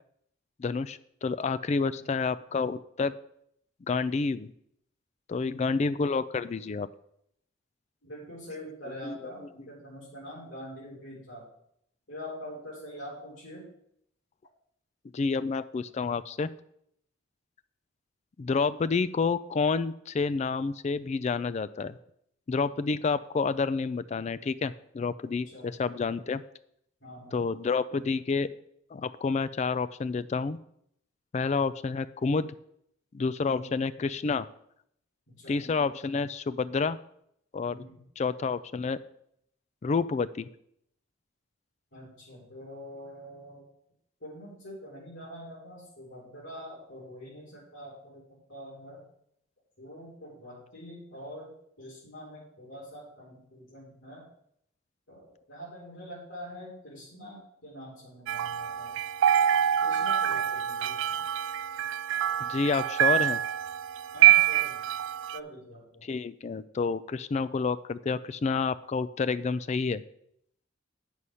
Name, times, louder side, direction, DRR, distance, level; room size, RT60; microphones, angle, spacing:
voice 1, 0.6-3.2 3.9-4.5 5.3-6.9 9.0-9.3 15.1-16.5 18.4-22.0 22.5-26.4 27.3-28.5 28.9-30.6 31.3-32.5 33.1-34.5 35.5-37.0 37.5-37.8 38.2-39.0 39.8-40.5 62.4-63.4 66.0-70.0, left 4 dB, 35° left, 14 dB, 0.3 m, -29 dB
voice 2, 8.0-11.4 12.1-13.6 25.2-25.7 27.0-27.4 33.5-33.8 35.3-35.7 37.7-38.0 41.9-43.6 44.2-49.0 49.8-54.2 55.1-59.0 59.8-61.2 64.1-64.9 65.3-66.1, equal, 70° left, -6 dB, 3.2 m, -45 dB
sound 1, 58.3-65.4, right 11 dB, 80° right, 0.3 m, -25 dB
8.3 x 6.3 x 5.5 m, 0.72 s
head